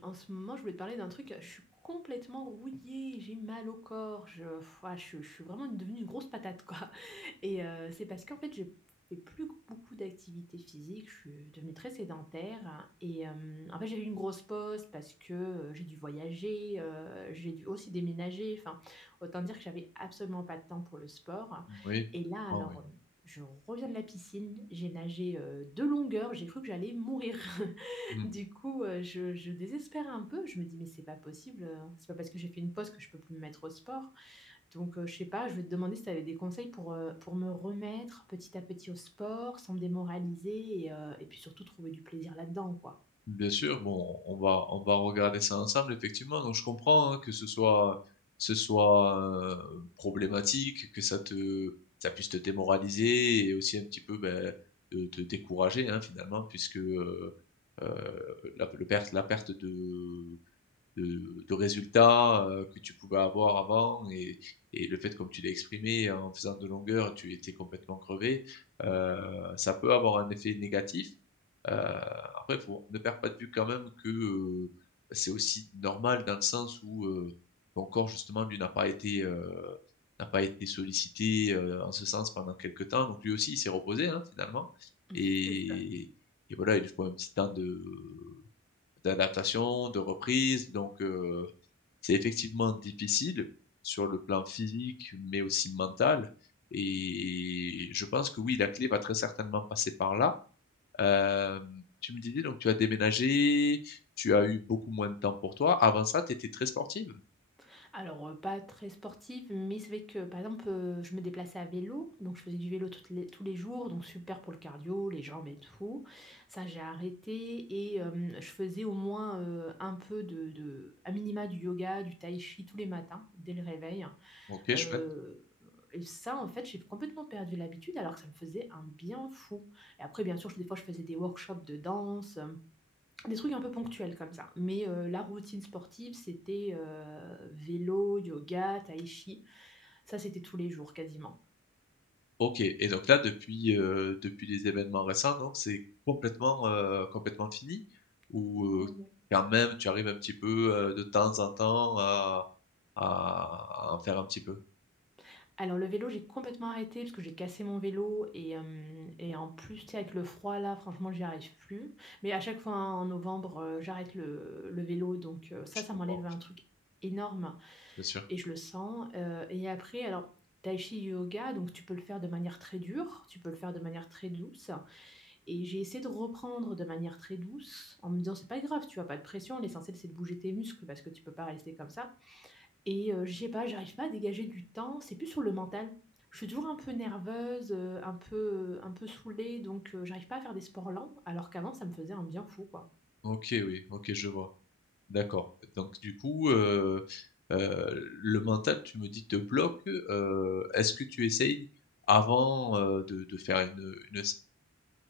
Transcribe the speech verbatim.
En ce moment, je voulais te parler d'un truc, je suis complètement rouillée, j'ai mal au corps, je, ouah, je, je suis vraiment devenue une grosse patate, quoi. Et euh, c'est parce qu'en fait, je fais plus beaucoup d'activité physique, je suis devenue très sédentaire. Et euh, en fait, j'ai eu une grosse pause parce que euh, j'ai dû voyager, euh, j'ai dû aussi déménager. Enfin, autant dire que j'avais absolument pas de temps pour le sport. Oui, je Et là, comprends, oui. alors, euh, je reviens de la piscine, j'ai nagé euh, de longueur, j'ai cru que j'allais mourir. Mmh. Du coup, euh, je, je désespère un peu. Je me dis, mais c'est pas possible. euh, C'est pas parce que j'ai fait une pause que je peux plus me mettre au sport. Donc, euh, je sais pas, je vais te demander si tu avais des conseils pour, euh, pour me remettre petit à petit au sport, sans me démoraliser et, euh, et puis surtout trouver du plaisir là-dedans, quoi. Bien sûr, bon, on va on va regarder ça ensemble effectivement. Donc je comprends, hein, que ce soit ce soit, heu, problématique, que ça te ça puisse te démoraliser et aussi un petit peu, beh, te te décourager, hein, finalement puisque, heu heu, la le perte la perte de de de résultats, heu, que tu pouvais avoir avant et et le fait comme tu l'as exprimé en faisant de longueur, tu étais complètement crevé, heu, ça peut avoir un effet négatif. Heu, après faut ne perds pas de vue quand même que, heu, c'est aussi normal dans le sens où, heu, ton corps justement lui n'a pas été, heu, n'a pas été sollicité, heu, en ce sens pendant quelque temps, donc lui aussi il s'est reposé, hein, finalement C'est ça. et et voilà, il lui faut un petit temps de d'adaptation, de reprise, donc heu, c'est effectivement difficile sur le plan physique, mais aussi mental et je pense que oui, la clé va très certainement passer par là. Hem, tu me disais donc tu as déménagé, tu as eu beaucoup moins de temps pour toi. Avant ça, tu étais très sportive? Alors, heu, pas très sportive, mais c'est vrai que, par exemple, heu, je me déplaçais à vélo, donc je faisais du vélo toutes les tous les jours, donc super pour le cardio, les jambes et tout. Ça, j'ai arrêté et hem, je faisais au moins, heu, un peu de de à minima du yoga, du tai chi tous les matins, dès le réveil. OK, chouette. Heu et ça, en fait, j'ai complètement perdu l'habitude alors que ça me faisait un bien fou. Et après, bien sûr, je des fois, je faisais des workshops de danse, des trucs un peu ponctuels comme ça, mais heu, la routine sportive, c'était, heu, vélo, yoga, tai chi. Ça, c'était tous les jours quasiment. OK et donc là depuis, heu, depuis les événements récents donc c'est complètement, heu, complètement fini? Ou, heu, Ouais. quand même tu arrives un petit peu, heu, de temps en temps à à à en faire un petit peu? Alors le vélo, j'ai complètement arrêté parce que j'ai cassé mon vélo et hem et en plus, tu sais, avec le froid là, franchement, j'y arrive plus. Mais à chaque fois en novembre, heu, j'arrête le le vélo donc heu, ça, Je ça comprends, m'enlève un truc énorme bien sûr. et je le sens, heu et après alors tai chi, yoga, donc tu peux le faire de manière très dure, tu peux le faire de manière très douce. Et j'ai essayé de reprendre de manière très douce, en me disant: «C'est pas grave, tu as pas de pression, l'essentiel c'est de bouger tes muscles parce que tu peux pas rester comme ça». Et heu, je sais pas, j'arrive pas à dégager du temps, c'est plus sur le mental. Je suis toujours un peu nerveuse, heu, un peu, un peu saoulée, donc heu, j'arrive pas à faire des sports lents, alors qu'avant ça me faisait un bien fou, quoi. OK, oui, OK, je vois. D'accord. Donc du coup, heu heu, le mental, tu me dis, te bloque, heu, est-ce que tu essayes avant, heu, de de faire une, une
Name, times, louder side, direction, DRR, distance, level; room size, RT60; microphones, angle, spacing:
voice 1, 0.0-8.7 9.1-23.0 23.2-42.9 85.1-85.8 107.6-132.6 133.2-141.3 148.8-149.1 155.2-166.5 167.0-170.3 170.6-181.0 181.4-185.9 186.3-192.9, equal, ahead, 4 dB, 0.5 m, -40 dB
voice 2, 21.7-22.0 22.5-22.8 28.1-28.3 43.3-48.0 48.4-51.7 52.0-54.5 54.9-57.3 57.8-60.4 61.0-71.1 71.6-74.7 75.1-77.3 77.8-79.8 80.3-84.9 85.1-86.1 86.6-88.4 89.0-91.5 92.0-93.5 93.8-96.3 96.7-100.3 101.0-107.1 124.5-125.0 142.4-145.8 146.1-147.8 148.3-148.9 149.3-152.4 153.0-154.6 166.1-166.2 168.0-168.2 193.2-194.5 195.1-195.4 195.8-201.7 202.1-204.3, left 5 dB, 50° left, 8 dB, 0.3 m, -31 dB
4.6 x 2.3 x 3.8 m, 0.37 s
head